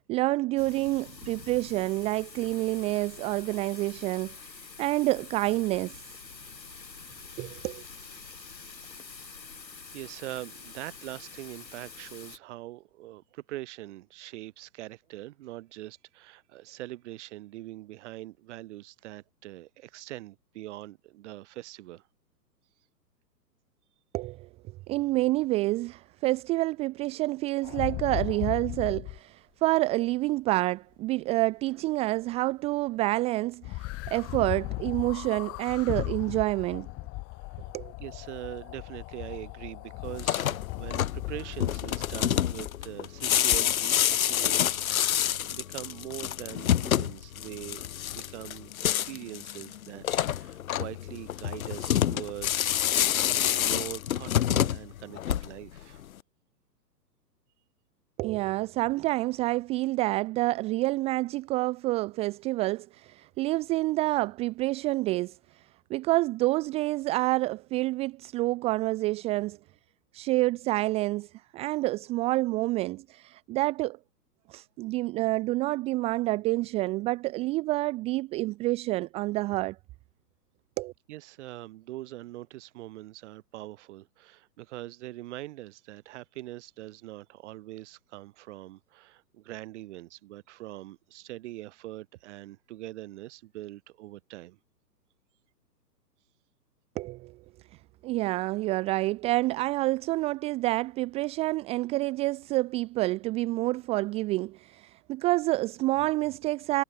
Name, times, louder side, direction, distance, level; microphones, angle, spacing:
voice 1, 0.1-4.4 4.8-6.0 7.4-7.8 24.1-24.5 24.9-36.9 37.7-37.9 58.2-69.6 70.1-74.0 74.5-79.8 80.8-80.9 97.0-97.4 98.0-106.8, right 19 dB, 10° right, 0.7 m, -28 dB
Thunder / Rain, 0.6-12.4, left 5 dB, 80° left, 6.7 m, -46 dB
voice 2, 6.4-6.9 7.3-7.6 8.2-8.9 9.9-22.1 37.4-37.6 38.0-50.0 50.3-52.7 53.0-56.0 81.1-94.6, right 16 dB, 45° right, 7.6 m, -43 dB
sound 1, 27.6-29.2 33.6-42.9 43.5-43.6, left 22 dB, 25° left, 4.3 m, -37 dB
Opening a refrigerator, 40.1-55.8, left 11 dB, 55° left, 5.1 m, -28 dB
figure-of-eight pair, 125°, 50 cm